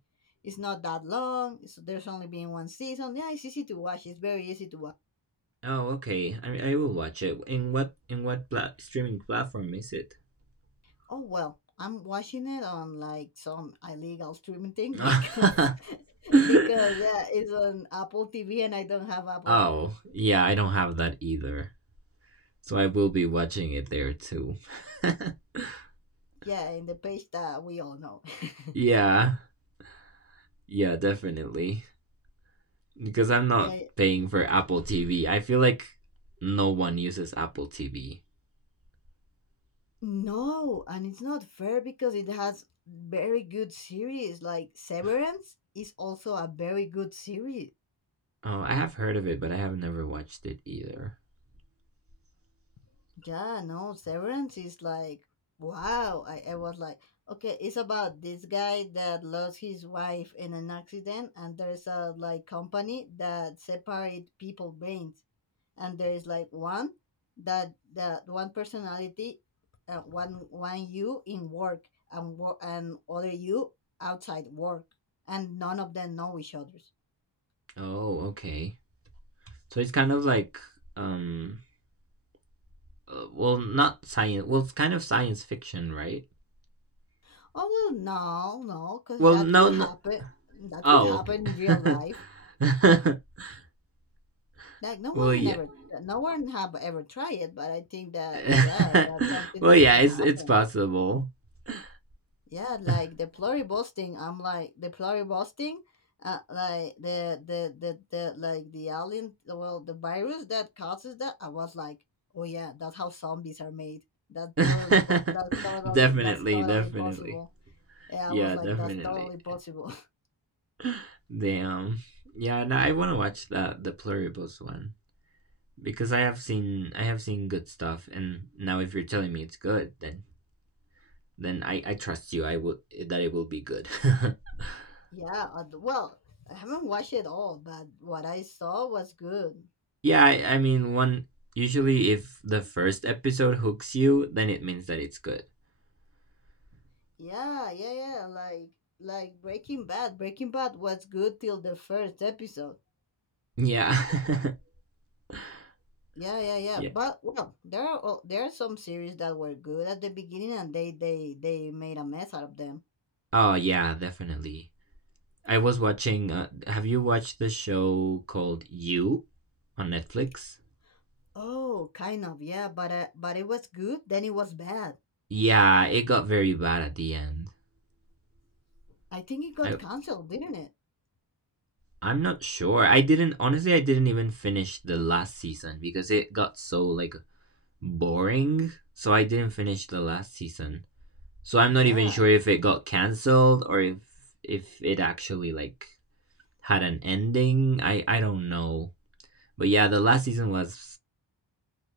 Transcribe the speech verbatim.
It's not that long. It's, there's only been one season. Yeah, it's easy to watch. It's very easy to watch. Oh, okay. I I will watch it. In what in what pla- streaming platform is it? Oh well, I'm watching it on like some illegal streaming thing because because yeah, it's on Apple T V and I don't have Apple. Oh, yeah, I don't have that either. So I will be watching it there too. Yeah, in the page that we all know. Yeah. Yeah, definitely. Because I'm not Yeah, paying for Apple T V. I feel like no one uses Apple T V. no, and it's not fair because it has very good series. Like Severance is also a very good series. Oh, I have heard of it, but I have never watched it either. Yeah, no, Severance is like wow. I, I was like, okay, it's about this guy that lost his wife in an accident, and there's a like company that separate people brains, and there is like one that that one personality, uh, one one you in work and wo- and other you outside work, and none of them know each other's. Oh, okay. So it's kind of like um uh, well, not science. Well, it's kind of science fiction, right? Oh well, no, no, because Well, that no, could no. happen. That could Oh. happen in real life. Like no well, one yeah. ever, no one have ever tried it, but I think that yeah, that's something Well, that yeah, could it's it's happen. possible. Yeah, like the pluribus thing. I'm like the pluribus thing. Uh, like the, the the the like the alien, well, the virus that causes that. I was like, oh yeah, that's how zombies are made. That totally, po- that's totally, that's Definitely, totally definitely. possible. Yeah, I was Yeah, like, that's definitely. totally possible. Damn. Yeah, no, I want to watch that the Pluribus one because I have seen I have seen good stuff, and now if you're telling me it's good, then then I I trust you. I would that it will be good. Yeah, uh, well, I haven't watched it all, but what I saw was good. Yeah, I, I mean, one usually if the first episode hooks you, then it means that it's good. Yeah, yeah, yeah. Like like Breaking Bad. Breaking Bad was good till the first episode. Yeah. Yeah, yeah, yeah. Yeah. But well, there are al- there are some series that were good at the beginning and they they they made a mess out of them. Oh yeah, definitely. I was watching. Uh, have you watched the show called You on Netflix? Oh, kind of, yeah. But uh, but it was good. Then it was bad. Yeah, it got very bad at the end. I think it got I canceled, didn't it? I'm not sure. I didn't honestly. I didn't even finish the last season because it got so like boring. So I didn't finish the last season. So I'm not even Yeah. sure if it got canceled or if if it actually like had an ending. I I don't know. But yeah, the last season was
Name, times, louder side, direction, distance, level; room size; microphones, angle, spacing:
voice 1, 0.4-4.9 11.1-11.5 11.8-15.4 16.2-19.6 26.4-28.7 33.6-33.9 40.0-45.4 45.8-47.7 53.2-55.2 55.6-57.0 57.3-65.1 65.8-66.9 67.4-69.4 69.9-71.8 72.1-73.7 74.0-74.8 75.3-76.8 87.2-90.2 90.5-92.1 94.8-100.5 102.5-105.8 106.2-112.0 112.3-114.0 114.3-117.5 118.1-120.1 135.1-136.2 136.5-139.7 147.2-148.7 149.0-152.8 156.2-162.8 171.4-174.9 179.1-180.7 191.8-192.2, left 5 dB, 40° left, 0.4 m, -33 dB
voice 2, 5.6-10.0 14.9-15.7 16.3-17.0 19.5-21.7 22.7-25.9 28.7-29.4 29.8-30.0 30.7-31.8 33.0-33.7 34.0-35.9 36.4-38.2 48.4-51.1 77.8-78.7 79.7-80.7 81.0-81.6 83.1-86.2 89.2-89.9 90.8-91.2 91.7-92.0 92.6-93.6 94.6-94.8 95.1-95.6 98.3-101.3 101.7-101.9 102.9-103.0 114.6-117.3 118.3-119.1 120.8-122.1 122.3-124.9 125.8-130.2 131.4-134.9 140.0-141.2 141.6-145.4 153.6-154.5 155.3-155.7 156.8-156.9 163.3-164.6 165.4-169.2 169.8-170.5 175.3-177.5 179.6-179.8 182.0-187.2 187.8-190.8 191.5-194.0 194.5-195.7 196.6-198.9 199.6-201.0, right 3 dB, 30° right, 0.5 m, -25 dB
2.1 x 2.1 x 3.1 m
wide cardioid pair, 70°, 46 cm